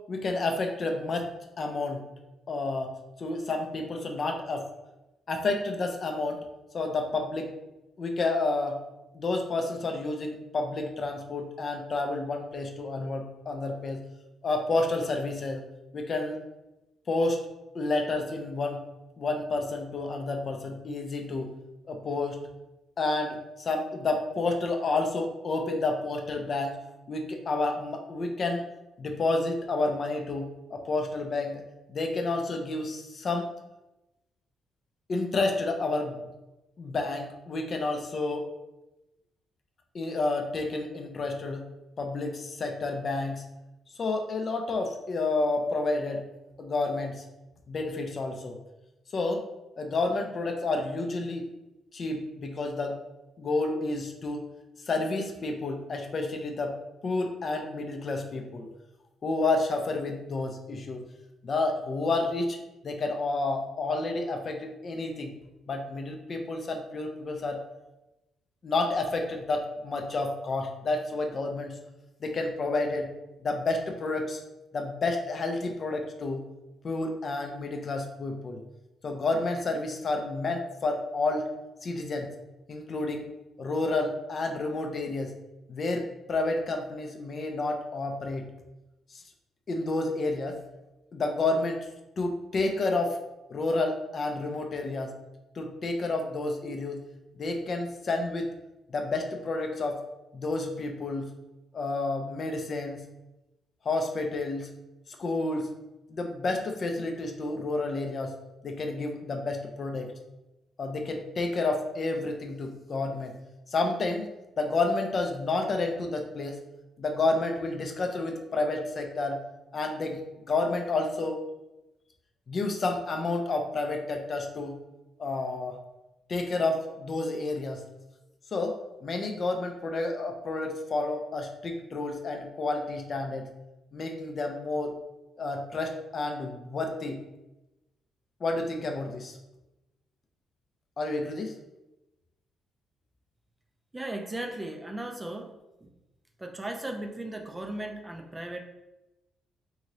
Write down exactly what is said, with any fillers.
we can affect a much amount. Uh, so some people should not aff- affect this amount. So the public, we can uh, those persons are using public transport and travel one place to another another place. Uh, postal services, we can post letters in one one person to another person, easy to uh, post. And some the postal also open the postal branch. We ca- our m- we can deposit our money to a postal bank. They can also give some interest to our bank. We can also uh, take an interest in public sector banks. So a lot of uh, provided governments benefits also. So uh, government products are usually cheap because the goal is to service people, especially the poor and middle class people who are suffer with those issues. The who are rich, they can uh, already affect anything, but middle peoples and poor peoples are not affected that much of cost. That's why governments they can provide it, the best products, the best healthy products to poor and middle class people. So government services are meant for all citizens, including rural and remote areas where private companies may not operate. In those areas, the government to take care of rural and remote areas, to take care of those areas, they can send with the best products of those people's uh, medicines, hospitals, schools, the best facilities to rural areas. They can give the best products. Uh, they can take care of everything to government. Sometimes the government does not rent to that place. The government will discuss with private sector, and the government also give some amount of private sectors to uh, take care of those areas. So many government product, uh, products follow a strict rules and quality standards, making them more uh, trust and worthy. What do you think about this? Are you agree with this? Yeah, exactly. And also, the choice of between the government and private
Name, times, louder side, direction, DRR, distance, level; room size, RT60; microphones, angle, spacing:
voice 1, 0.1-1.3 1.6-2.0 2.5-4.7 5.3-6.4 6.7-7.5 8.0-8.8 9.1-14.0 14.4-15.6 15.9-16.4 17.1-17.4 17.7-18.8 19.2-21.5 21.9-22.4 23.0-26.8 27.1-28.6 29.0-31.6 31.9-33.5 35.1-36.2 36.8-38.5 39.9-41.6 42.0-43.4 44.0-46.2 46.6-47.2 47.7-48.6 49.1-49.4 49.8-51.5 51.9-53.0 53.4-54.5 54.9-56.8 57.0-58.7 59.2-61.0 61.4-62.6 62.8-65.3 65.7-67.6 68.6-71.8 72.2-73.1 73.4-74.4 74.7-76.5 76.8-78.6 79.0-81.5 81.8-82.3 82.7-83.3 83.6-85.3 85.7-88.5 89.1-89.2 89.7-90.6 91.1-91.9 92.2-93.2 93.5-95.1 95.6-97.0 97.4-98.5 98.9-100.0 100.3-101.3 101.7-103.0 103.8-104.7 105.2-105.7 106.1-108.3 108.6-110.1 110.8-113.3 113.7-114.3 114.6-116.6 117.0-119.4 119.7-120.2 120.5-121.4 122.5-124.8 125.2-125.8 126.3-127.8 128.5-133.5 133.9-135.0 135.4-137.2 138.4-139.4 141.0-141.5, left 2 dB, 45° left, 4 dB, 0.4 m, -30 dB
voice 2, 143.9-145.9 146.4-148.6, right 1 dB, 15° right, 4 dB, 0.4 m, -37 dB
2.7 x 2.5 x 3.0 m, 0.98 s
cardioid pair, 90°, 0 cm